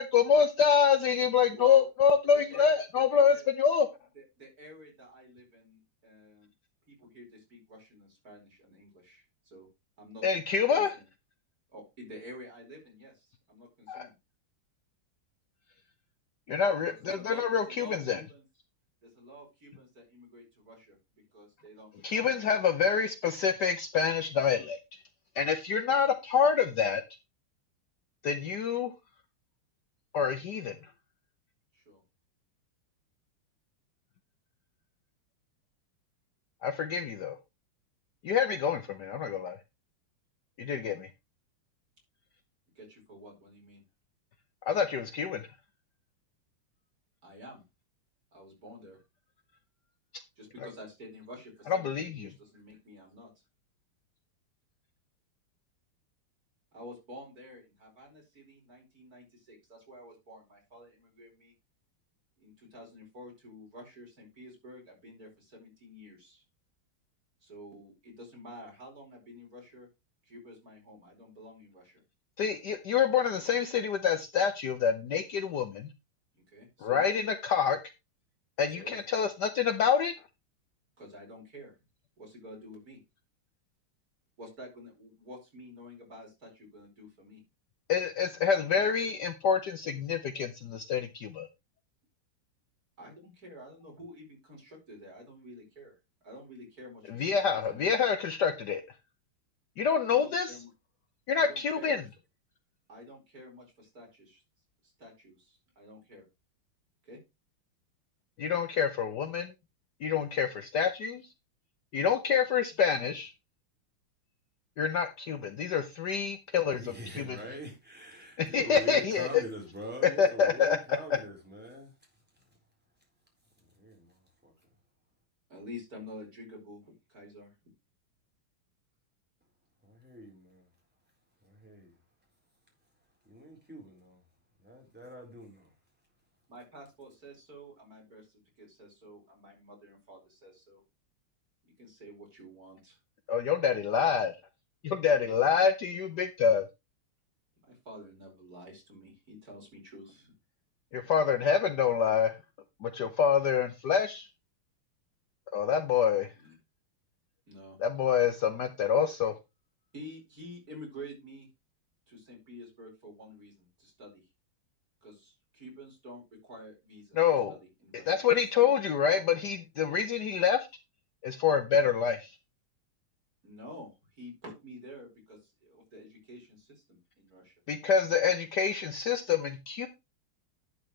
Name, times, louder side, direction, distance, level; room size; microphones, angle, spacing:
voice 1, 0.0-3.9 10.2-11.0 13.9-14.1 16.5-18.2 22.0-24.8 25.4-27.0 28.2-28.9 30.1-30.7 36.6-37.4 38.2-39.6 40.6-41.1 44.7-45.5 51.8-52.1 72.4-75.9 76.8-77.8 78.6-80.1 87.9-91.5 97.1-98.8 99.8-100.5 101.3-102.0 108.4-109.5 110.0-111.2 111.9-113.3 114.8-117.4 118.4-119.4 120.0-121.2 143.3-144.3 144.8-146.6 150.9-152.4 152.8-154.3 155.5-156.3 157.8-159.3 167.2-167.5 168.1-170.7 171.2-172.3 177.7-179.9, left 7 dB, 60° left, 1.3 m, -27 dB
voice 2, 1.5-1.9 2.3-3.4 4.1-6.5 6.9-9.7 10.0-10.2 10.7-11.1 11.7-14.1 16.9-18.4 19.0-21.0 21.3-22.5 31.7-32.0 42.8-43.8 47.2-47.6 48.3-49.0 50.4-53.3 56.7-61.5 62.4-66.4 67.4-69.9 70.2-72.0 76.3-77.1 78.8-79.0 81.0-81.8 82.2-83.0 84.4-87.4 88.7-89.1 93.0-95.9 96.2-98.0 100.1-100.7 101.3-102.0 102.9-104.4 104.8-106.2 107.0-107.2 125.5-127.6 136.5-140.8 141.8-143.0 147.7-150.3 156.4-156.5 157.5-157.8 159.9-161.5 162.1-164.2 165.0-168.3 168.6-168.7 173.4-177.5, equal, 45° right, 5.5 m, -49 dB
voice 3, 116.7-121.9 123.8-124.1 124.4-124.5 129.8-130.6 131.4-131.9 133.3-134.2 134.6-135.7, equal, 5° right, 4.1 m, -44 dB
11.5 x 8.5 x 3.2 m
omnidirectional pair, 2.3 m